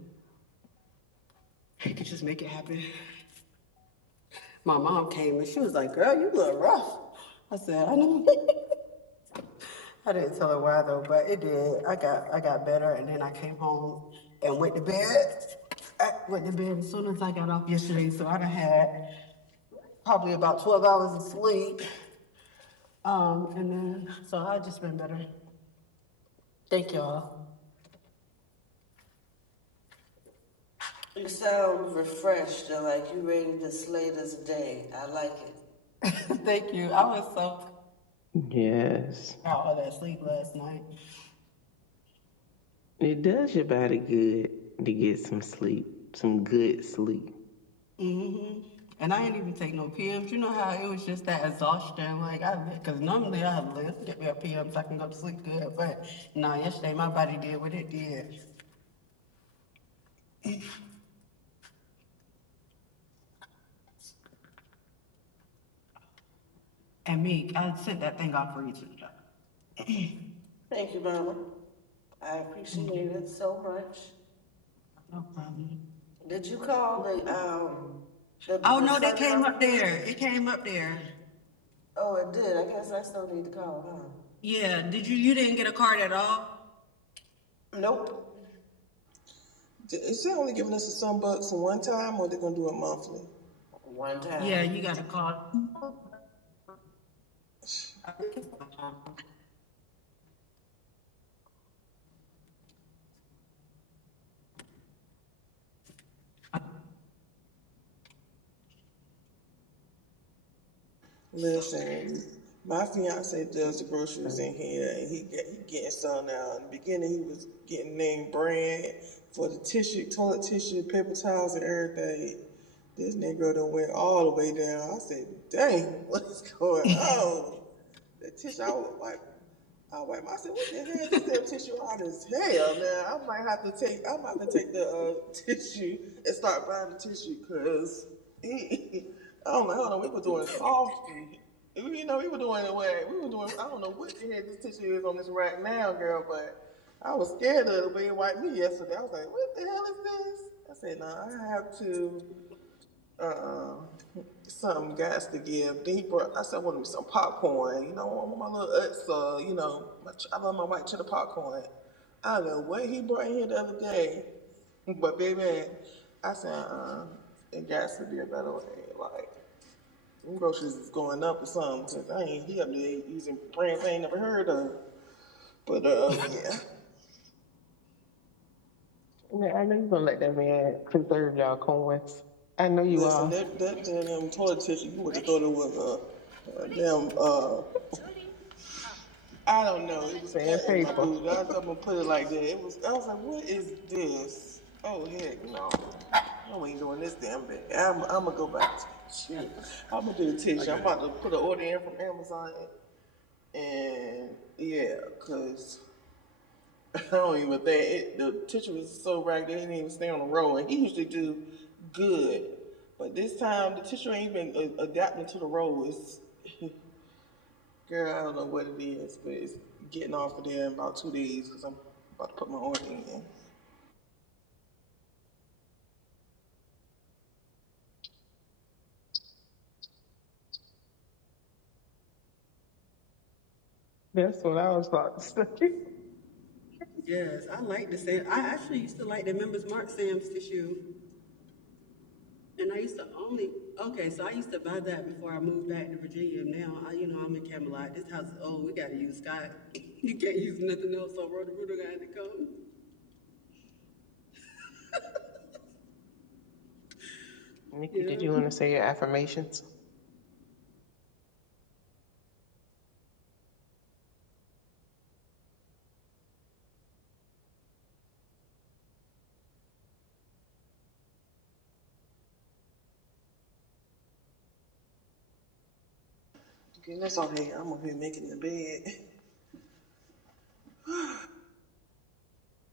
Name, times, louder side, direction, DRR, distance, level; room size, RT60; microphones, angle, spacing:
voice 1, 1.8-3.2 4.3-8.4 9.3-15.3 15.8-19.3 19.7-22.1 22.6-22.7 23.0-25.3 26.7-27.3 30.8-31.1 36.0-37.6 39.4-41.3 48.0-48.6 49.0-58.3 60.4-60.8 67.1-69.1 69.8-70.1 72.7-73.0 75.1-75.8 78.4-81.1 84.4-86.4 94.4-96.2 98.2-99.1 111.4-112.0 126.8-127.2 130.6-130.7 131.1-131.2 132.5-132.8 140.5-140.6 143.4-143.6 152.3-152.4 176.1-176.3 236.9-240.9 242.6-243.5 243.8-252.6 254.4-255.2 257.0-257.5 257.9-258.3, left 5 dB, 65° left, 7 dB, 2.3 m, -29 dB
voice 2, 31.2-35.6 70.7-71.4 72.2-74.1 76.2-78.0 78.5-79.8 82.0-84.1 87.7-88.0 88.3-88.6 93.9-94.6, left 2 dB, 35° left, 6 dB, 3.3 m, -31 dB
voice 3, 38.3-39.5 40.3-40.4 43.0-44.5 44.8-45.8 46.1-47.3 114.2-114.5 134.4-134.6 179.3-182.2 182.6-183.3 190.3-191.4 234.1-235.8 257.7-259.5, left 8 dB, 90° left, 11 dB, 1.9 m, -27 dB
voice 4, 89.8-93.3 97.6-97.9 111.3-112.3 112.6-118.9 119.3-122.4 123.0-127.6 128.2-129.2 129.9-136.0 136.2-138.0 138.4-141.3 141.8-146.5 147.0-150.4 150.8-152.2 153.2-161.7 162.2-164.2 164.9-167.2 167.5-169.3 169.6-169.7 170.2-174.8 175.1-176.6 182.9-186.0 186.5-187.6 188.6-189.1 189.5-194.6 194.8-195.8 196.4-198.7 199.1-202.7 203.5-205.8 206.9-212.6 213.0-216.2 216.4-216.7 217.9-219.5 219.8-221.8 222.2-223.3 276.8-279.0 280.8-281.3, right 2 dB, 40° right, 7 dB, 1.9 m, -31 dB
Dog, 183.2-201.5, right 2 dB, 20° right, 1.0 m, -41 dB
29.5 x 19.5 x 9.8 m, 1.0 s
omnidirectional pair, 2.1 m